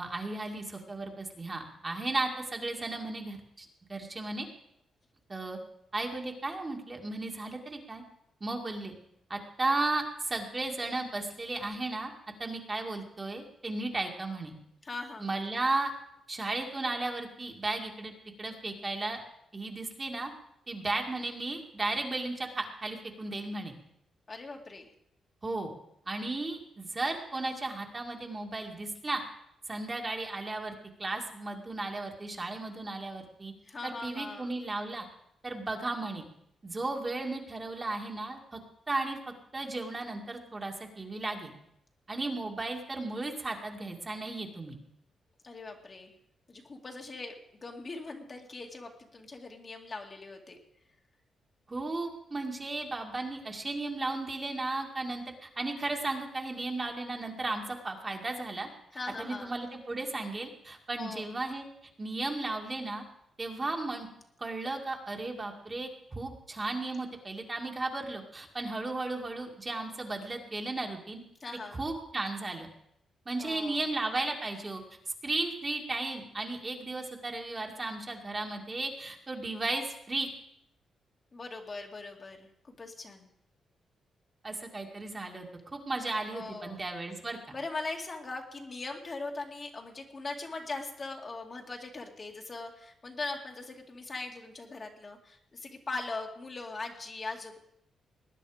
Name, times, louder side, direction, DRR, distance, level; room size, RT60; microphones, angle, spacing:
voice 1, 0.0-4.5 5.3-5.6 5.9-8.0 8.4-8.9 9.3-12.1 12.4-14.5 15.2-15.9 16.3-18.1 18.4-19.2 19.5-20.3 20.7-23.7 25.4-25.7 26.1-29.2 29.7-33.5 33.8-35.1 35.4-36.2 36.6-38.6 38.9-39.2 39.5-41.5 42.1-44.7 51.7-58.7 59.2-61.7 62.0-63.0 63.4-64.1 64.4-71.2 71.7-72.7 73.3-74.8 75.2-80.3 84.4-87.6, right 2 dB, 25° right, 1 dB, 2.2 m, -35 dB
voice 2, 14.8-15.3 24.3-24.9 33.6-34.5 45.4-46.2 46.5-47.3 47.6-50.6 58.9-59.5 61.0-61.2 71.4-71.8 73.4-73.9 81.3-83.3 86.3-86.9 87.5-97.6, left 3 dB, 35° left, 1 dB, 2.2 m, -40 dB
19.5 x 10.5 x 5.0 m, 0.75 s
cardioid pair, 115°, 0 cm